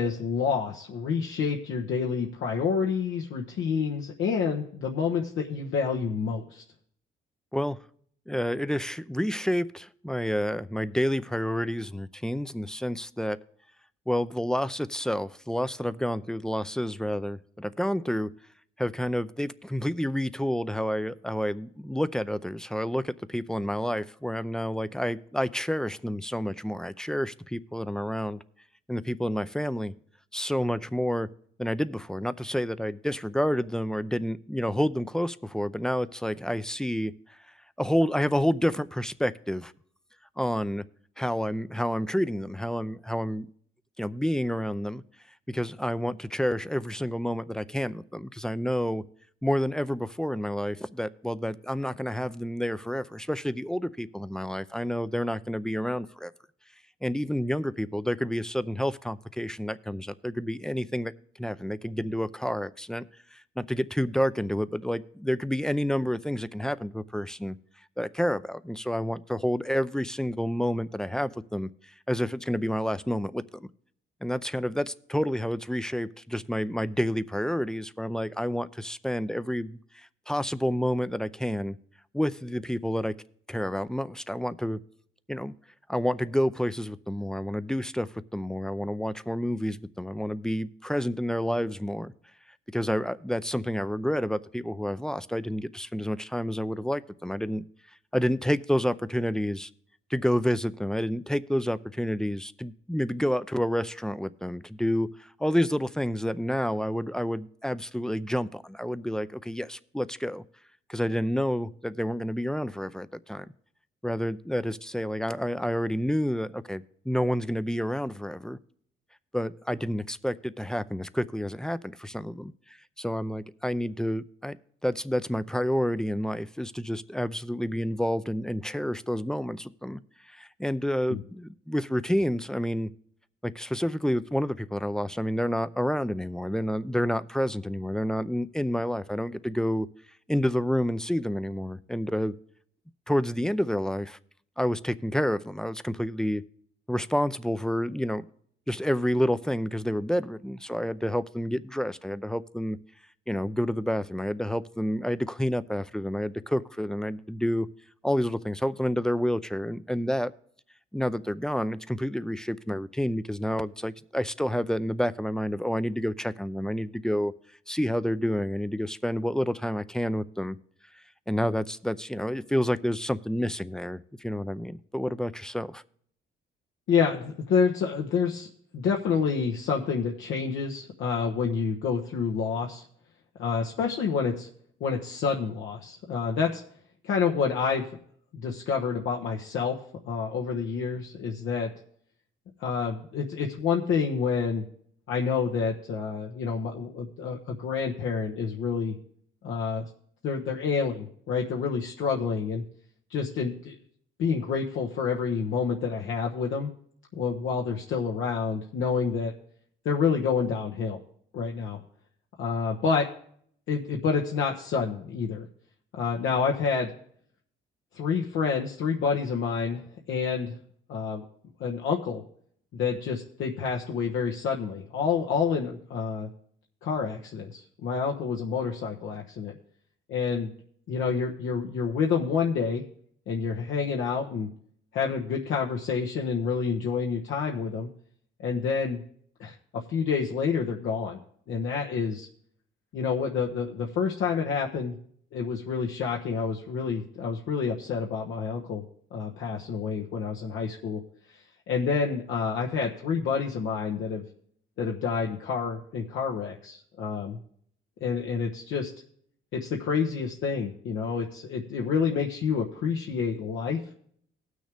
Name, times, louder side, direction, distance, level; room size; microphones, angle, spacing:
voice 1, 0.0-6.6 131.1-131.2 176.9-182.8 183.4-184.5 184.8-186.6 187.0-187.9 188.3-189.8 190.0-191.7 192.6-194.6 195.1-198.9 199.4-199.8 200.2-202.6 203.1-203.8 204.2-206.7 207.1-209.3 209.8-211.0 211.3-211.8 212.4-213.1 213.7-215.4 215.9-216.9 217.9-220.6 220.9-221.2 221.6-222.2 222.7-226.3 226.8-229.6 230.1-230.5 230.9-232.8 233.3-234.5 234.9-237.9 238.4-239.0 239.4-241.2 241.5-242.3 242.9-245.0 245.3-248.8 249.1-251.0 251.3-251.4 251.7-254.2 254.8-257.4 258.0-258.9 259.5-263.8, left 6 dB, 80° left, 1.1 m, -28 dB
voice 2, 8.3-13.4 14.1-18.3 18.8-28.4 28.9-29.9 30.3-31.3 31.6-37.1 37.8-39.7 40.4-40.8 41.2-43.5 44.0-45.0 45.5-49.0 49.4-56.3 57.0-61.1 61.4-63.1 63.3-67.6 68.0-73.7 74.2-81.8 82.1-83.1 83.5-84.8 85.3-85.5 85.9-92.1 92.7-97.6 98.1-99.7 100.1-110.4 110.9-113.5 114.0-118.6 119.3-124.6 124.8-130.0 130.3-132.9 133.4-139.9 140.3-142.3 143.1-144.2 144.6-146.4 146.9-148.2 148.7-152.8 153.3-157.7 158.0-160.3 160.9-167.3 167.7-170.6 171.3-175.8, equal, 5° left, 0.5 m, -29 dB
18.0 x 6.4 x 3.4 m
cardioid pair, 90°, 20 cm